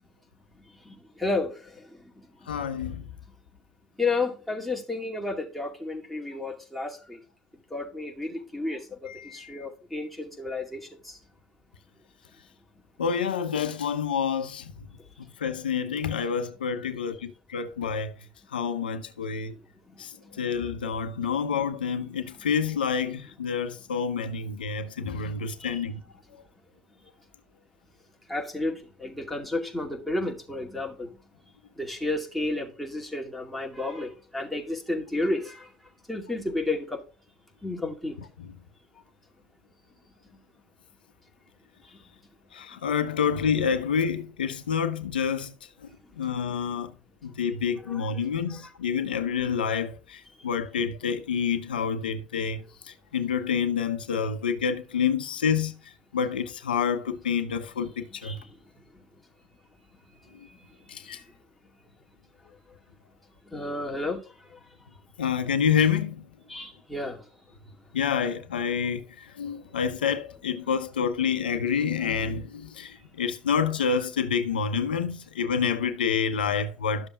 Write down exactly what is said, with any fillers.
Hello. Hi. You know, I was just thinking about the documentary we watched last week. It got me really curious about the history of ancient civilizations. Oh, yeah, that one was fascinating. I was particularly struck by how much we still don't know about them. It feels like there are so many gaps in our understanding. Absolutely. Like the construction of the pyramids, for example. The sheer scale and precision are mind boggling, and the existing theories still feels a bit incom- incomplete. I totally agree. It's not just uh, the big monuments, even everyday life. What did they eat? How did they entertain themselves? We get glimpses, but it's hard to paint a full picture. Uh, hello? Uh, can you hear me? Yeah. Yeah, I, I I said it was totally agree, and it's not just the big monuments, even everyday life. What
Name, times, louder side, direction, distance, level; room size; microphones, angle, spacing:
voice 1, 0.8-2.0 2.5-2.6 4.0-7.2 7.7-11.2 19.9-20.0 25.6-25.8 28.3-31.1 31.8-35.7 36.1-37.0 37.6-38.2 47.9-48.1 48.5-48.7 58.2-58.5 60.5-60.6 63.5-64.2 64.5-64.6 66.5-67.2, left 2 dB, ahead, 2.4 m, -32 dB
voice 2, 2.5-3.0 9.1-9.7 13.0-14.7 15.4-18.2 18.5-19.5 20.0-26.0 38.4-38.5 42.5-45.5 45.8-45.9 46.2-46.9 47.2-55.8 56.1-58.4 60.9-61.2 65.2-66.2 67.9-77.1, left 6 dB, 85° left, 0.6 m, -28 dB
12.0 x 6.8 x 2.3 m
hypercardioid pair, 65°, 5 cm